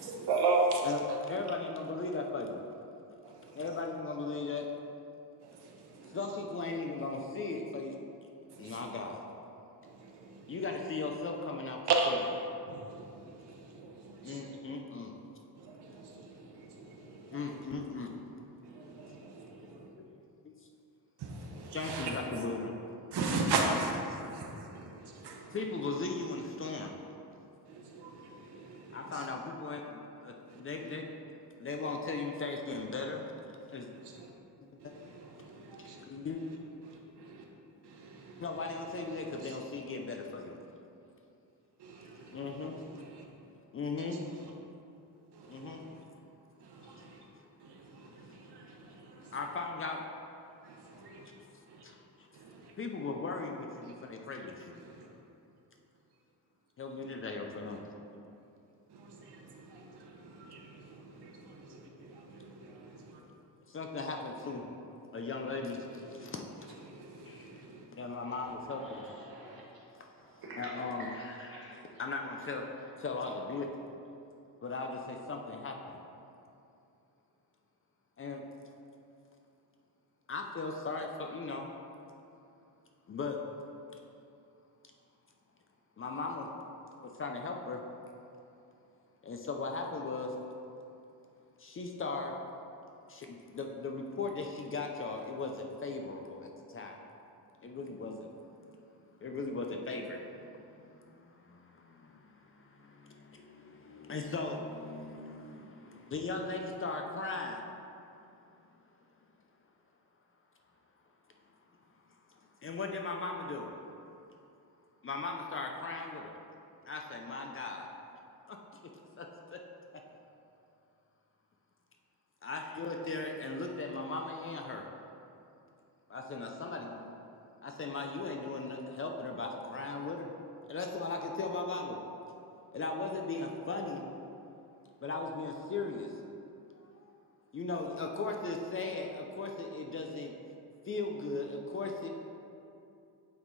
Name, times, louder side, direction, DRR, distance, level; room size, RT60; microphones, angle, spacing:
voice 1, 0.0-1.3 3.2-3.6 5.4-6.2 8.5-8.8 9.8-10.6 11.9-12.4 12.7-14.6 15.6-17.7 18.6-19.9 21.2-22.5 23.1-25.6 27.6-29.3 30.5-31.0 31.8-32.0 33.9-34.3 34.8-36.1 36.4-36.6 36.8-37.5 37.8-38.5 38.9-39.6 41.8-43.3 44.0-44.5 45.3-46.0 46.6-47.2 47.6-49.4 50.6-51.3 51.7-51.9 52.3-52.7 53.8-53.9 54.7-55.1 58.9-63.2 64.4-64.6 65.4-66.3 66.8-67.9, right 3 dB, 80° right, 1 dB, 0.9 m, -38 dB
voice 2, 1.3-2.6 3.5-4.7 6.1-7.9 8.6-9.3 10.5-11.8 14.2-15.2 17.3-18.3 21.7-22.8 25.5-27.0 28.9-31.1 31.6-33.3 33.7-33.9 34.8-34.9 35.8-36.4 38.4-40.6 42.3-42.8 43.7-44.2 45.5-45.8 49.3-50.1 51.5-52.3 52.8-54.8 56.8-57.8 63.7-64.7 65.1-66.4 66.7-66.9 67.3-67.5 67.9-69.1 70.6-71.1 71.5-72.7 73.0-73.7 74.6-76.0 78.2-78.4 80.3-81.7 83.1-83.4 86.0-86.5 87.2-87.8 89.2-90.3 91.6-92.4 93.1-97.0 97.6-98.3 99.2-107.6 112.3-113.7 115.0-116.3 116.8-117.9 118.5-118.6 119.2-119.6 122.4-124.9 126.1-127.1 127.6-130.3 130.7-132.0 132.7-134.1 135.0-136.1 136.8-137.1 137.5-140.3 140.9-142.1, left 3 dB, 35° left, 2 dB, 0.4 m, -38 dB
voice 3, 68.2-73.3, right 1 dB, 60° right, -3 dB, 1.5 m, -51 dB
8.6 x 3.7 x 3.9 m, 2.7 s
wide cardioid pair, 150°, 40 cm